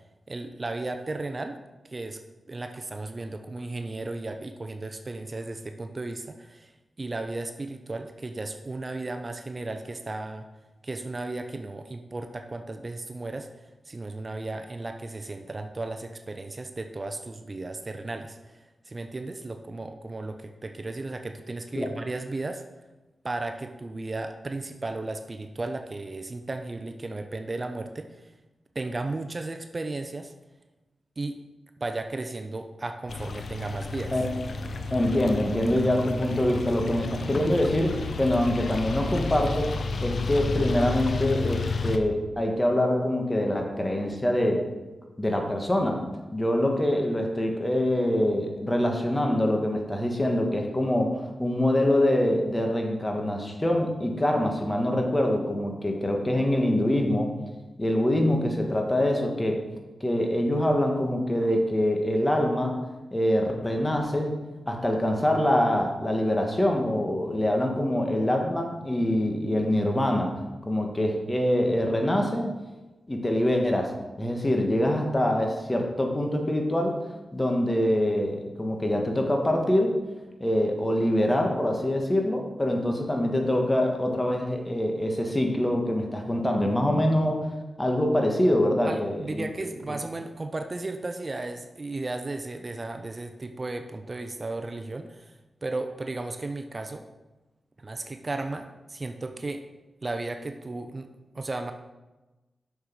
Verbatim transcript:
El- la vida terrenal, que es en la que estamos viendo como ingeniero y, a- y cogiendo experiencia desde este punto de vista, y la vida espiritual, que ya es una vida más general que está, que es una vida que no importa cuántas veces tú mueras, sino es una vida en la que se centran todas las experiencias de todas tus vidas terrenales. ¿Sí me entiendes? Lo, como, como lo que te quiero decir, o sea, que tú tienes que vivir Claro. varias vidas para que tu vida principal o la espiritual, la que es intangible y que no depende de la muerte, tenga muchas experiencias y vaya creciendo a conforme tenga más vidas. Eh, Entiendo, entiendo ya tu punto de vista. Lo que me estás queriendo decir, bueno, aunque también no comparto, es que primeramente este, hay que hablar como que de la creencia de, de la persona. Yo lo que lo estoy eh, relacionando, lo que me estás diciendo, que es como un modelo de, de reencarnación y karma, si mal no recuerdo, como que creo que es en el hinduismo y el budismo que se trata de eso, que, que ellos hablan como que de que el alma eh, renace hasta alcanzar la, la liberación, o le hablan como el Atman y, y el Nirvana, como que eh, renace y te liberas. Es decir, llegas hasta cierto punto espiritual donde como que ya te toca partir eh, o liberar, por así decirlo, pero entonces también te toca otra vez eh, ese ciclo que me estás contando. Es más o menos algo parecido, ¿verdad? Al- diría que Que, es más o menos, comparte ciertas ideas, ideas de ese, de esa- de ese tipo de punto de vista o religión, pero, pero digamos que en mi caso, más que karma, siento que la vida que tú, o sea,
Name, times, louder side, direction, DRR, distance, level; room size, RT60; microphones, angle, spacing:
voice 1, 0.3-1.6 1.8-2.2 2.5-10.5 10.8-22.6 23.2-28.3 28.7-30.3 31.2-31.4 31.8-34.2 88.9-97.1 97.8-99.7 100.0-101.1 101.3-101.7, right 2 dB, 40° right, 6 dB, 0.6 m, -35 dB
sound 1, 33.1-42.0, left 3 dB, 70° left, 0.6 m, -31 dB
voice 2, 34.9-39.7 40.0-44.6 45.2-46.0 46.3-57.3 57.8-59.6 60.0-62.7 63.1-64.4 64.7-70.3 70.6-72.5 73.1-73.9 74.2-77.0 77.3-80.0 80.4-87.5 87.8-89.5, left 1 dB, 25° left, 2 dB, 1.6 m, -25 dB
6.6 x 6.5 x 4.7 m, 1.1 s
cardioid pair, 45°, 0 cm